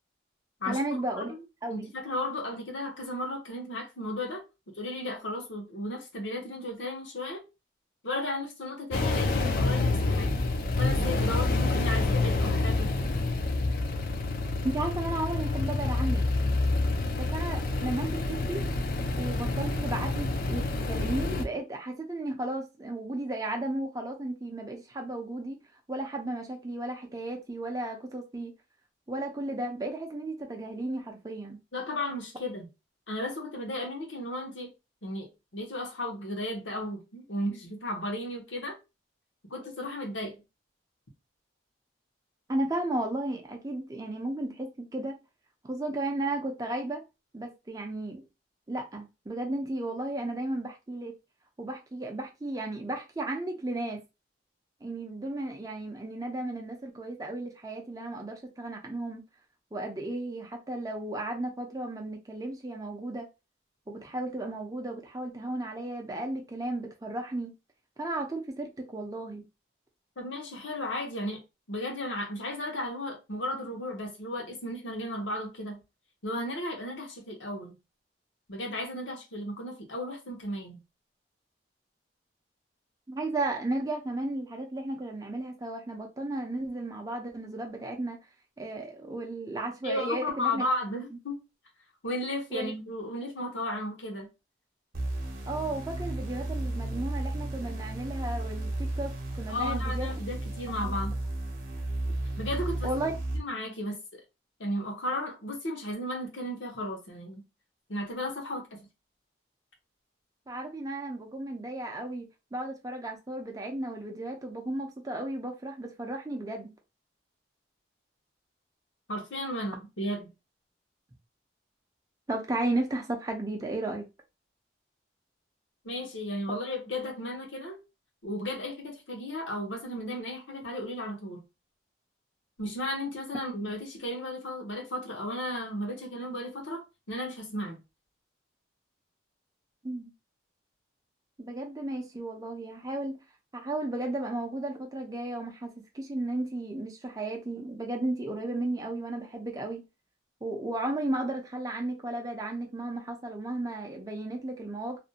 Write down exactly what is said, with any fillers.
عشان خلينا نتبقى انت قولي. فاكره برضه قبل كده كذا مره اتكلمت معاك في الموضوع ده وتقولي لي لا خلاص، و- ونفس التمرينات اللي انت قلتها لي من شويه، برجع لنفس النقطه تاني الاقي نفسي بكرر نفس الحاجه. فانا ازاي بدور ممكن على حاجه او حاجه. انت عارفه ان انا عمري ما كنت ببعد عنك، بس انا لما انت مشيتي وبطلت تبعتي تكلميني بقيت حسيت اني خلاص وجودي زي عدمه، وخلاص انت ما بقيتش حابه وجودي ولا حابه مشاكلي ولا حكاياتي ولا قصصي ولا كل ده، بقيت احس ان انت تتجاهليني حرفيا. لا طبعا مش كده، انا بس كنت متضايقه منك ان هو انت يعني بقيتوا بقى اصحاب جداد بقى و- ومش بتعبريني وكده، وكنت صراحه متضايقه. انا فاهمه والله، اكيد يعني ممكن تحسي بكده، خصوصا كمان ان انا كنت غايبه، بس يعني لا بجد انتي والله انا دايما بحكي لك، وبحكي بحكي يعني بحكي عنك لناس، يعني دول من يعني ان ندى من الناس الكويسه قوي اللي في حياتي اللي انا ما اقدرش استغنى عنهم، وقد ايه هي حتى لو قعدنا فتره ما بنتكلمش هي موجوده، وبتحاول تبقى موجوده وبتحاول تهون عليا باقل الكلام بتفرحني، فانا على طول في سيرتك والله. طب ماشي حلو عادي يعني بجد، انا ع- مش عايزه ارجع اللي هو مجرد الرجوع بس، اللي هو الاسم ان احنا رجعنا لبعض وكده. لو هنرجع يبقى نرجع شكل الاول، بجد عايزه نرجع شكل اللي ما كنا في الاول واحسن كمان. عايزة نرجع كمان للحاجات اللي احنا كنا بنعملها سوا، احنا بطلنا ننزل مع بعض في النزولات بتاعتنا، آه، ايوه والعشوائيات نخرج اللي مع احنا. بعض ونلف و... يعني ونلف مطاعم وكده. اه وفاكرة الفيديوهات المجنونة اللي احنا كنا بنعملها، والتيك توك كنا اه بنعمل نقعد فيديوهات نعمل فيديوهات كتير مع بعض، بجد كنت بستمتع والله. كتير معاكي. بس يعني مؤخرا بصي مش عايزين بقى نتكلم فيها خلاص يعني، نعتبرها صفحه واتقفلت. تعرفي ان انا لما بكون متضايقة قوي بقعد اتفرج على الصور بتاعتنا والفيديوهات وبكون مبسوطة قوي وبفرح، بتفرحني بجد. حرفيا وانا بجد. طب تعالي نفتح صفحة جديدة، ايه رأيك؟ ماشي يعني والله بجد اتمنى كده. وبجد اي حاجه تحتاجيها او مثلا متضايقه من اي حاجه تعالي قولي لي على طول. مش معنى ان انت مثلا ما بقيتيش تكلميني بقالي فتره بقالك فتره او انا ما بقيتش اكلمك بقالي فتره ان انا مش هسمعك. بجد ماشي والله، هحاول هحاول بجد ابقى موجودة الفترة الجاية وما حسسكيش ان انتي مش في حياتي، بجد انتي قريبة مني قوي وانا بحبك قوي، و- وعمري ما اقدر اتخلى عنك ولا ابعد عنك مهما حصل ومهما بينت لك المواقف.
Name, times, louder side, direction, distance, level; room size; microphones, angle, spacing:
voice 1, 0.6-1.3 1.6-1.9 14.6-16.2 17.1-18.6 19.2-25.6 25.9-28.5 29.1-31.6 42.5-45.2 45.6-47.0 47.3-48.2 48.7-51.1 51.6-54.0 54.8-59.2 59.7-63.3 63.9-67.5 68.0-69.5 83.1-88.2 88.6-90.6 92.5-92.7 95.5-100.1 100.8-101.0 102.8-103.1 110.5-116.7 122.3-124.1 139.8-140.1 141.4-143.2 143.5-149.8 150.4-155.0, right 2 dB, 20° right, 0.5 m, -34 dB
voice 2, 1.7-4.4 4.8-7.4 8.0-10.4 10.8-12.9 31.7-32.7 33.1-34.7 35.0-38.8 39.5-40.4 70.2-71.4 71.7-75.8 76.2-77.8 78.5-80.8 89.8-91.4 92.0-94.3 99.5-101.2 102.4-103.1 103.3-104.2 104.6-107.4 107.9-108.9 119.1-120.3 125.8-127.8 128.2-131.4 132.6-136.8 137.1-137.8, left 1 dB, 75° left, 0.9 m, -34 dB
sound 1, 8.9-21.4, left 2 dB, 50° left, 0.3 m, -28 dB
sound 2, 94.9-103.4, right 1 dB, 45° right, 0.7 m, -33 dB
2.5 x 2.2 x 2.7 m
head